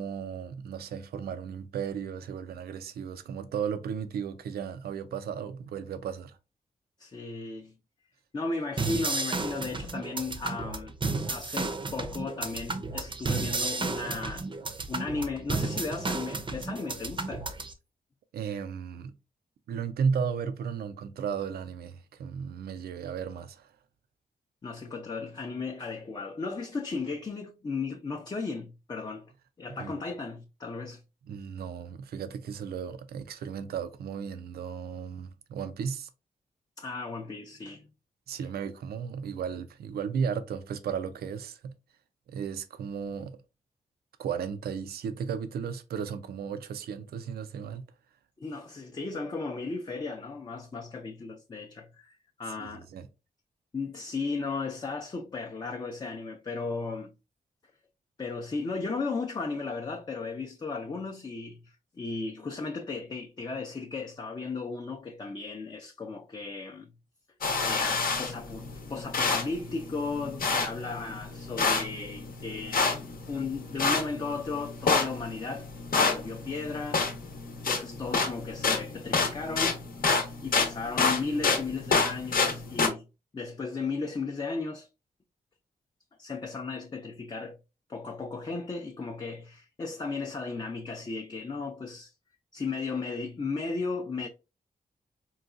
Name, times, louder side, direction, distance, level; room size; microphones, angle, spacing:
voice 1, 0.0-6.4 18.3-19.1 19.7-23.7 29.8-30.0 31.3-36.1 38.3-41.7 42.3-43.4 44.2-47.9 52.6-53.1, right 7 dB, 85° right, 0.4 m, -35 dB
voice 2, 7.0-7.7 8.3-11.0 11.2-14.5 14.9-17.5 24.6-29.3 29.6-31.0 36.8-37.9 48.4-52.9 53.7-57.1 58.2-66.9 67.6-75.7 76.0-77.0 77.7-79.8 80.4-83.0 83.3-84.9 86.2-87.6 87.9-92.1 92.5-94.3, left 4 dB, 30° left, 0.4 m, -35 dB
sound 1, 8.8-17.7, right 3 dB, 30° right, 0.5 m, -33 dB
sound 2, 67.4-82.9, left 4 dB, 65° left, 0.8 m, -29 dB
3.8 x 2.2 x 2.4 m
cardioid pair, 75°, 16 cm